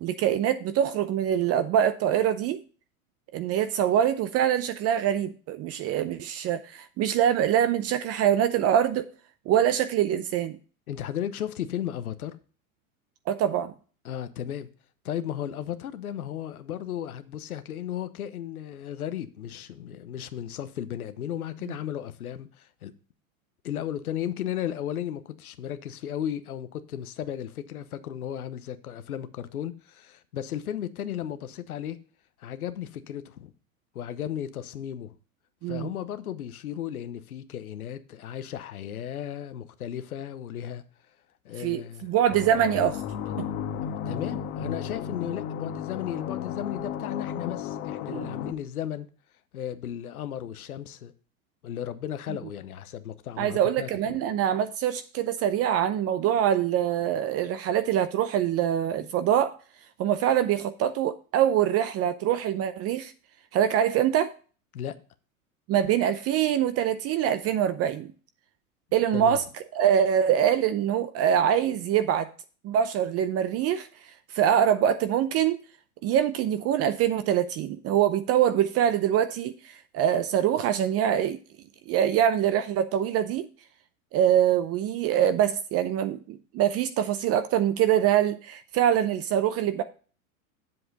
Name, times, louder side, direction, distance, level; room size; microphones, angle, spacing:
voice 1, 0.0-2.6 3.3-9.1 9.5-10.6 13.3-13.7 35.6-35.9 41.6-43.0 43.4-43.5 48.1-48.3 53.4-59.5 60.0-63.1 63.5-64.3 65.7-68.1 68.9-69.4 69.7-72.3 72.6-73.9 74.3-75.6 76.0-79.5 79.9-81.4 81.9-83.5 84.1-89.8, right 10 dB, 35° right, 0.7 m, -24 dB
voice 2, 10.9-12.4 14.0-14.7 15.0-22.9 23.6-32.0 32.4-33.5 33.9-35.1 35.7-40.8 41.4-42.1 43.9-49.1 49.5-51.1 51.6-54.2 58.9-59.0 64.7-64.9 69.1-69.4, left 10 dB, 90° left, 1.0 m, -35 dB
sound 1, 42.3-48.5, left 8 dB, 50° left, 1.5 m, -34 dB
7.9 x 7.5 x 4.0 m
hypercardioid pair, 105°, 43 cm